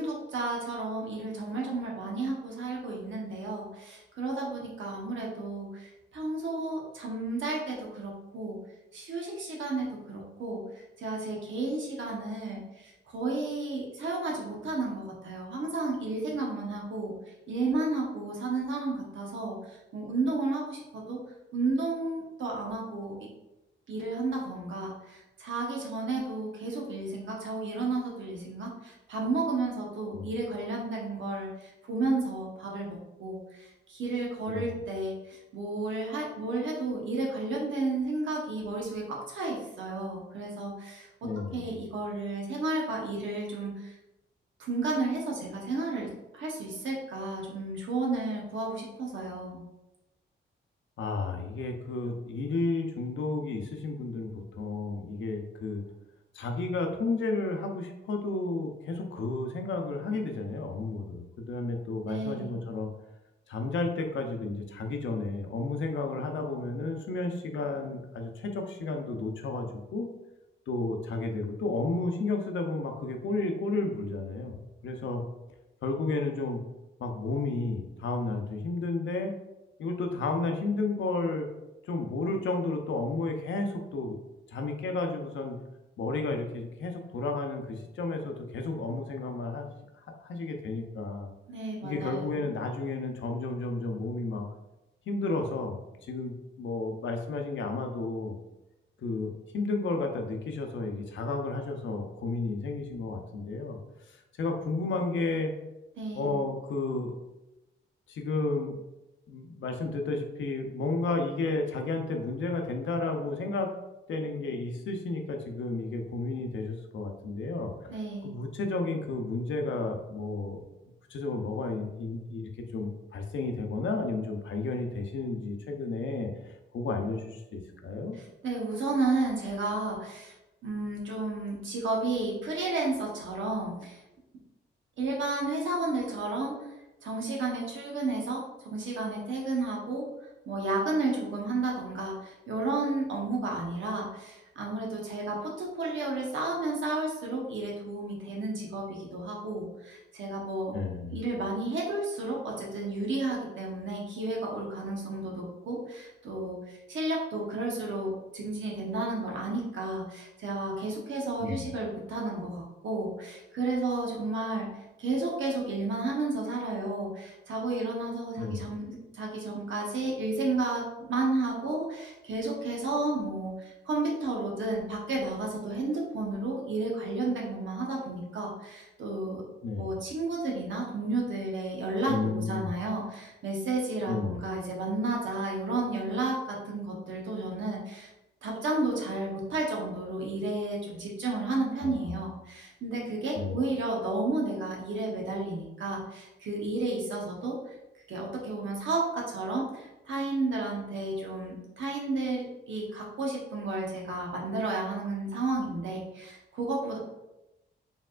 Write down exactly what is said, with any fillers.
중독자처럼 일을 정말 정말 많이 하고 살고 있는데요. 그러다 보니까 아무래도 평소 잠잘 때도 그렇고 휴식 시간에도 그렇고 제가 제 개인 시간을 거의 사용하지 못하는 것 같아요. 항상 일 생각만 하고 일만 하고 사는 사람 같아서 뭐 운동을 하고 싶어도 운동도 안 하고 이 일을 한다든가 자기 전에도 계속 일 생각, 자고 일어나서도 일 생각, 밥 먹으면서도 일에 관련된 걸 보면서 밥을 먹고 길을 네. 걸을 때 뭘 하 뭘 해도 일에 관련된 생각이 머릿속에 꽉 차 있어요. 그래서 어떻게 네네. 이거를 생활과 일을 좀 분간을 해서 제가 생활을 할 수 있을까 좀 조언을 구하고 싶어서요. 아 이게 그 일 중독이 있으신 분들은 보통 이게 그 자기가 통제를 하고 싶어도 계속 그 생각을 하게 되잖아요, 업무를. 그다음에 또 말씀하신 네. 것처럼 잠잘 때까지도 인제 자기 전에 업무 생각을 하다 보면은 수면 시간 아주 최적 시간도 놓쳐 가지고 또 자게 되고 또 업무 신경 쓰다 보면 막 그게 꼬리 꼬리를 물잖아요. 그래서 결국에는 좀 막 몸이 다음날 좀 힘든데 이걸 또 다음날 힘든 걸 좀 모를 정도로 또 업무에 계속 또 잠이 깨 가지고선 머리가 이렇게 계속 돌아가는 그 시점에서도 계속 업무 생각만 하시 하 하시게 되니까 네 이게 맞아요. 결국에는 나중에는 점점 점점 몸이 막 힘들어서 지금 뭐 말씀하신 게 아마도 그 힘든 걸 갖다 느끼셔서 이게 자각을 하셔서 고민이 생기신 것 같은데요. 제가 궁금한 게 네. 어 그 지금 음 말씀드렸다시피 뭔가 이게 자기한테 '문제가 된다.'라고 생각되는 게 있으시니까 지금 이게 고민이 되셨을 것 같은데요. 그 네. 구체적인 그 문제가 뭐 구체적으로 뭐가 이 이 이렇게 좀 발생이 되거나 아니면 좀 발견이 되시는지 최근에 고거 알려주실 수 있을까요? 네 우선은 제가 음 좀 직업이 프리랜서처럼 일반 회사원들처럼 정시간에 출근해서 정시간에 퇴근하고 뭐 야근을 조금 한다든가 요런 업무가 아니라 아무래도 제가 포트폴리오를 쌓으면 쌓을수록 일에 도움이 되는 직업이기도 하고 제가 뭐 네. 일을 많이 해 둘수록 어쨌든 유리하기 때문에 기회가 올 가능성도 높고 또 실력도 그럴수록 증진이 된다는 걸 아니까 제가 계속해서 네. 휴식을 못 하는 것 같고 그래서 정말 계속 계속 일만 하면서 살아요. 자고 일어나서 자기 네. 전 자기 전까지 일 생각만 하고 계속해서 뭐 컴퓨터로든 밖에 나가서도 핸드폰으로 일에 관련된 것만 하다 보니까 또 네. 뭐 친구들이나 동료들의 연락이 음. 오잖아요. 네네. 메시지라든가 이제 "만나자." 요런 연락 같은 것들도 저는 답장도 잘 못할 정도로 일에 좀 집중을 하는 아. 편이에요. 근데 그게 네. 오히려 너무 내가 일에 매달리니까 그 일에 있어서도 그게 어떻게 보면 사업가처럼 타인들한테 좀 타인들이 갖고 싶은 걸 제가 만들어야 하는 상황인데 고것보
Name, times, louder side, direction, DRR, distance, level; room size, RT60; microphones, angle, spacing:
voice 1, 0.0-8.6 8.9-10.6 11.0-17.1 17.5-21.2 21.5-23.1 23.9-43.9 44.6-46.1 46.3-49.6 62.0-62.5 91.5-92.5 106.0-106.4 117.9-118.3 128.1-130.3 130.6-134.0 135.0-136.6 137.0-140.0 140.5-150.7 151.1-164.7 165.0-179.4 179.7-188.1 188.4-197.7 198.1-207.0, right 2 dB, 75° right, -2 dB, 1.0 m, -32 dB
voice 2, 41.2-41.7 51.0-55.8 56.3-62.9 63.5-70.1 70.7-74.5 74.8-75.2 75.8-76.6 77.0-79.3 79.8-81.5 81.9-84.2 84.5-85.6 86.0-89.7 90.2-91.3 91.8-94.5 95.1-98.4 99.0-103.8 104.4-105.5 106.1-107.2 108.1-108.7 109.3-113.7 114.1-117.9 118.2-120.6 121.1-128.2 150.7-151.2 161.4-161.7 168.4-168.6 179.6-179.9 182.1-182.7 184.1-184.4 191.8-192.1 193.4-193.6, left 3 dB, 75° left, 4 dB, 0.6 m, -32 dB
4.3 x 3.4 x 2.4 m, 0.98 s
wide cardioid pair, 165°, 20 cm